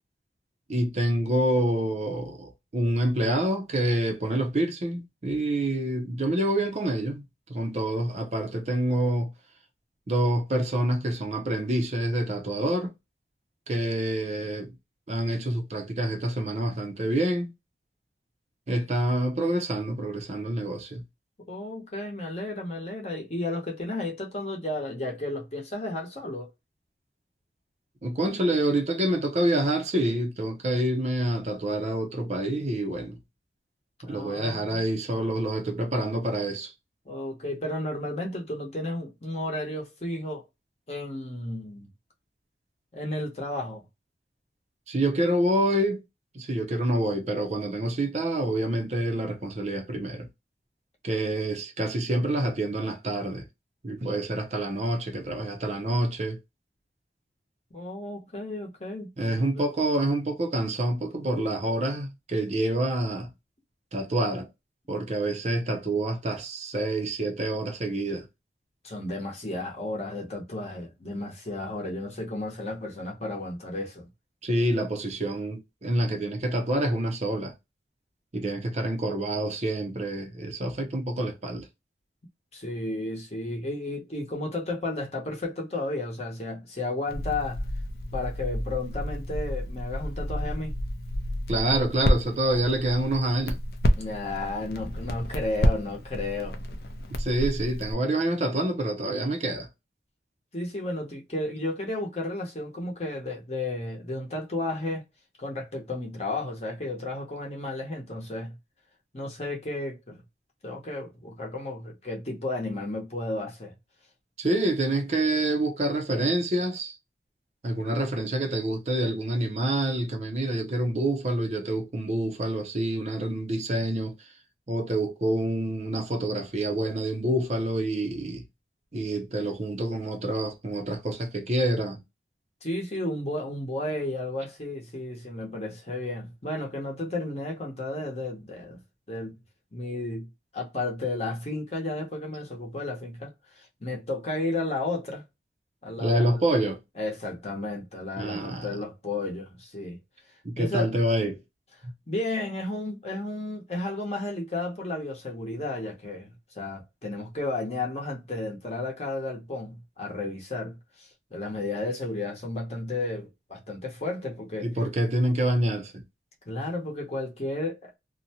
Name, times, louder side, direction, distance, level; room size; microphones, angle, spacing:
voice 1, 0.7-7.2 7.5-9.3 10.1-12.9 13.7-14.7 15.1-17.5 18.7-21.0 28.0-33.2 34.0-36.7 44.9-46.0 46.3-50.3 51.0-53.5 53.8-56.4 59.2-63.3 63.9-64.5 64.9-68.2 74.4-77.5 78.3-81.7 91.5-93.6 97.1-99.7 114.4-116.9 117.6-124.3 124.7-128.4 128.9-132.0 146.0-146.8 148.2-148.8 150.4-151.4 164.6-166.0, right 1 dB, 40° right, 0.5 m, -27 dB
voice 2, 21.5-26.5 34.0-34.8 37.0-40.4 40.9-41.9 42.9-43.8 57.7-59.6 68.8-74.1 82.5-87.6 88.1-90.7 94.0-96.6 100.5-105.0 105.4-108.5 109.1-110.2 110.6-113.7 132.6-138.8 139.1-139.3 139.7-145.2 145.8-146.4 147.0-150.0 150.6-150.9 152.1-164.7 166.4-167.9, left 2 dB, 35° left, 0.9 m, -33 dB
Crackle, 87.1-97.9, equal, 60° left, 0.5 m, -30 dB
2.6 x 2.1 x 2.7 m
head